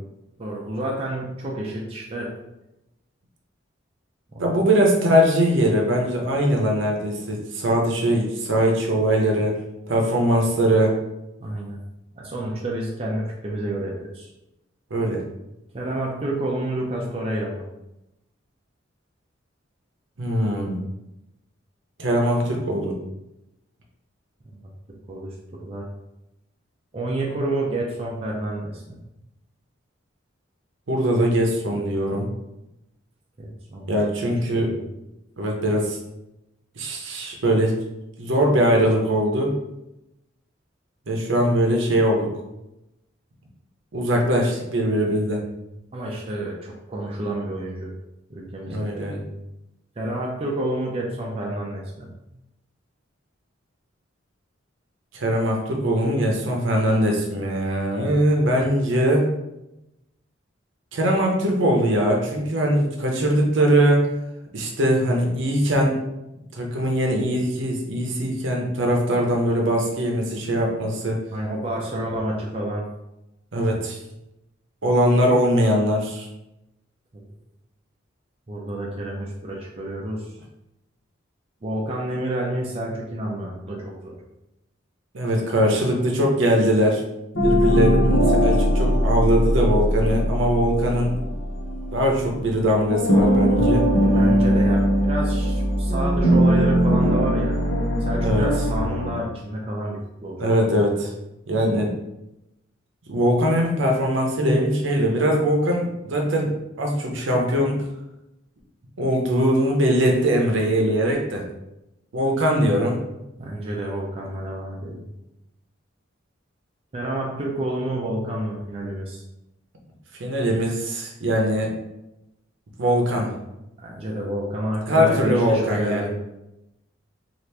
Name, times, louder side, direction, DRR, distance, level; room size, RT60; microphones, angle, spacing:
voice 1, 0.4-2.3 4.3-4.5 11.4-11.8 12.1-14.3 15.7-17.6 24.5-24.6 24.9-25.9 26.9-29.0 33.4-33.9 34.5-34.8 45.9-47.9 48.3-49.0 50.0-52.1 71.3-72.8 77.1-77.2 78.5-80.3 81.6-84.2 94.1-97.6 98.0-100.5 113.4-115.1 116.9-119.2 123.8-126.1, right 1 dB, 30° right, -3 dB, 0.4 m, -29 dB
voice 2, 4.4-9.5 9.8-11.0 14.9-15.2 20.2-20.8 22.0-23.0 30.9-32.3 33.9-34.7 35.4-36.0 36.8-37.7 38.2-39.5 41.1-42.3 43.9-45.4 48.7-49.2 55.1-59.3 60.9-64.1 64.5-66.0 66.5-71.2 73.5-74.0 74.8-76.3 85.1-87.0 87.4-91.1 91.9-93.9 98.2-98.4 100.4-101.1 101.5-101.9 103.1-106.5 106.8-107.8 109.0-111.5 112.1-113.0 120.2-121.7 122.8-123.3 124.9-126.1, equal, 75° right, 0 dB, 0.7 m, -21 dB
sound 1, 87.3-92.6 92.9-99.2, equal, 65° left, 0.7 m, -20 dB
2.9 x 2.4 x 3.3 m, 0.90 s
head